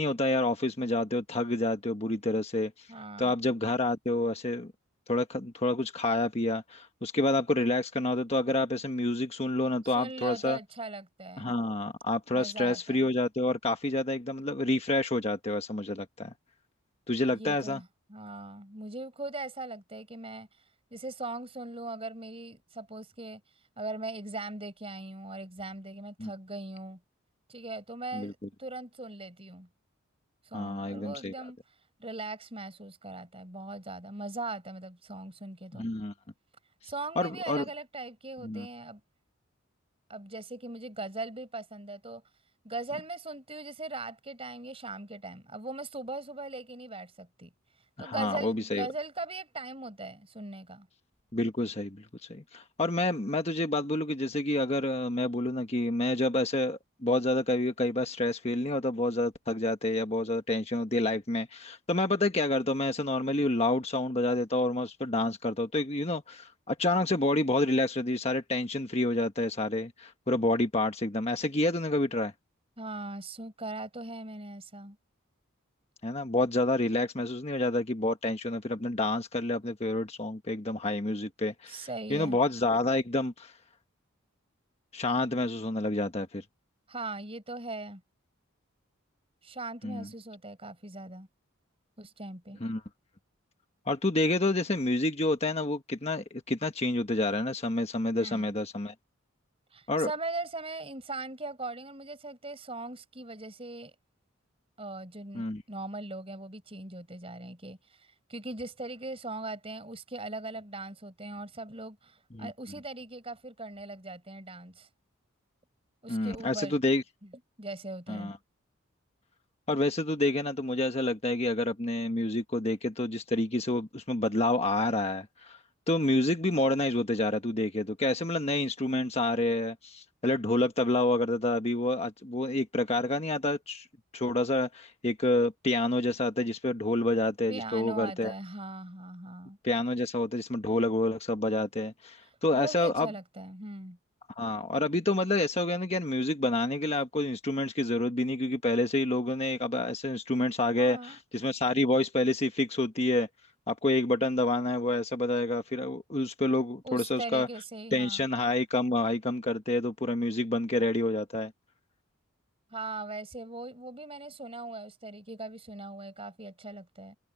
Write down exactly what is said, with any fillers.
नहीं होता यार, ऑफिस में जाते हो थक जाते हो बुरी तरह से। तो हाँ। आप जब घर आते हो ऐसे थोड़ा ख- थोड़ा कुछ खाया पिया, उसके बाद आपको रिलैक्स करना होता है, तो अगर आप ऐसे म्यूजिक सुन लो ना तो सुन आप लो थोड़ा तो सा, अच्छा लगता है। हाँ आप थोड़ा मज़ा स्ट्रेस आता फ्री है। हो जाते हो और काफी ज्यादा एकदम मतलब रिफ्रेश हो जाते हो, ऐसा मुझे लगता है। तुझे लगता ये है तो ऐसा? हाँ, मुझे खुद ऐसा लगता है कि मैं जैसे सॉन्ग सुन लूँ, अगर मेरी सपोज़ के अगर मैं एग्ज़ाम दे के आई हूँ और एग्ज़ाम दे के मैं हम्म, थक गई हूँ, ठीक है, तो मैं बिल्कुल। तुरंत सुन लेती हूँ सॉन्ग, हाँ और एकदम वो सही एकदम बात है। रिलैक्स महसूस कराता है, बहुत ज़्यादा मज़ा आता है मतलब सॉन्ग सुन के। तो हम्म। सॉन्ग और में भी और अलग अलग टाइप के होते हम्म, हैं। अब अब जैसे कि मुझे गज़ल भी पसंद है, तो गज़ल मैं सुनती हूँ जैसे रात के टाइम या शाम के टाइम। अब वो मैं सुबह सुबह लेके नहीं बैठ सकती। तो हाँ गज़ल वो भी सही बात। गज़ल का भी एक टाइम होता है सुनने का। बिल्कुल सही, बिल्कुल सही। और मैं मैं तुझे एक बात बोलूँ कि जैसे कि अगर अ, मैं बोलूँ ना कि मैं जब ऐसे बहुत ज़्यादा कई कई बार स्ट्रेस फील नहीं होता, बहुत ज़्यादा थक जाते हैं या बहुत ज़्यादा टेंशन होती है लाइफ में, तो मैं पता है क्या करता हूँ, मैं ऐसे नॉर्मली लाउड साउंड बजा देता हूँ और मैं उस पर डांस करता हूँ, तो यू नो अचानक से बॉडी बहुत रिलैक्स रहती है, सारे टेंशन फ्री हो जाता है, सारे पूरा बॉडी पार्ट्स एकदम। ऐसे किया है तूने कभी ट्राई? हाँ, सो करा तो है मैंने ऐसा। है ना, बहुत ज्यादा रिलैक्स महसूस नहीं हो जाता कि बहुत टेंशन है, फिर अपने डांस कर ले अपने फेवरेट सॉन्ग पे एकदम हाई म्यूजिक पे, सही यू नो है। बहुत ज्यादा एकदम शांत महसूस होने लग जाता है फिर। हाँ, ये तो है। शांत हम्म। महसूस होता है काफ़ी ज़्यादा उस टाइम पे। हम्म। और तू देखे तो जैसे म्यूजिक जो होता है ना वो कितना कितना चेंज होते जा रहा है ना, समय समय दर हम्म। समय दर समय। और समय दर समय इंसान के अकॉर्डिंग, और मुझे ऐसा लगता है सॉन्ग्स की वजह से अ, जो हम्म। नॉर्मल लोग हैं वो भी चेंज होते जा रहे हैं, कि क्योंकि जिस तरीके से सॉन्ग आते हैं उसके अलग अलग डांस होते हैं, और सब लोग अ, उसी हम्म। तरीके का फिर करने लग जाते हैं डांस, उसके हम्म, ऐसे ऊपर तो देख। जैसे होता है। हाँ। और वैसे तो देखे ना तो मुझे ऐसा लगता है कि अगर अपने म्यूजिक को देखे तो जिस तरीके से वो उसमें बदलाव आ रहा है, तो म्यूजिक भी मॉडर्नाइज होते जा रहा है। तू देखे तो कैसे मतलब नए इंस्ट्रूमेंट्स आ रहे हैं। पहले ढोलक तबला हुआ करता था, अभी वो अच- वो एक प्रकार का नहीं आता, छ- छोटा सा एक पियानो जैसा आता है जिसपे ढोल बजाते हैं, जिसपे वो पियानो करते आता हैं। है, हाँ हाँ हाँ। पियानो जैसा होता है जिसमें ढोलक वोलक सब बजाते हैं। तो वो भी ऐसा अच्छा अब, लगता है। हम्म। हाँ और अभी तो मतलब ऐसा हो गया ना कि यार म्यूजिक बनाने के लिए आपको इंस्ट्रूमेंट्स की जरूरत भी नहीं, क्योंकि पहले से ही लोगों ने एक अब ऐसे इंस्ट्रूमेंट्स आ गए हैं हाँ, जिसमें सारी वॉइस पहले से ही फिक्स होती है। आपको एक बटन दबाना है वो ऐसा बताएगा, फिर उस पे लोग थोड़ा उस सा उसका तरीके से ही, हाँ। टेंशन हाई कम हाई कम करते हैं तो पूरा म्यूजिक बन के रेडी हो जाता है। हाँ, वैसे वो वो भी मैंने सुना हुआ है, उस तरीके का भी सुना हुआ है, काफ़ी अच्छा लगता है।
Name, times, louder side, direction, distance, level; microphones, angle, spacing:
voice 1, 0.0-2.9 3.2-4.7 5.1-10.6 11.4-16.3 17.1-17.8 26.2-26.3 28.1-28.3 30.5-31.3 35.7-36.1 37.2-37.6 38.4-38.7 48.0-48.9 51.3-52.0 52.3-72.3 76.0-83.5 84.9-86.4 89.8-90.1 92.6-92.8 93.9-98.9 99.9-100.1 105.3-105.6 112.3-112.5 116.1-117.0 118.1-118.4 119.7-125.6 125.9-133.9 134.1-138.3 139.6-143.1 144.4-153.3 153.7-157.5 157.9-161.5, left 2 dB, 30° left, 1.3 m, -28 dB
voice 2, 2.9-3.3 9.8-11.6 12.3-13.1 17.3-20.5 20.9-23.4 23.8-27.0 27.5-29.7 30.5-31.6 32.0-35.9 36.8-39.0 40.1-42.2 42.6-47.5 48.0-50.9 72.8-75.0 81.7-82.4 86.9-88.0 89.4-91.3 92.0-92.6 98.1-98.6 99.7-103.9 104.8-114.9 116.0-116.8 117.2-117.3 117.6-118.3 137.5-139.6 142.3-144.0 150.8-151.2 156.8-158.3 162.7-167.2, right 2 dB, 25° right, 5.5 m, -40 dB
head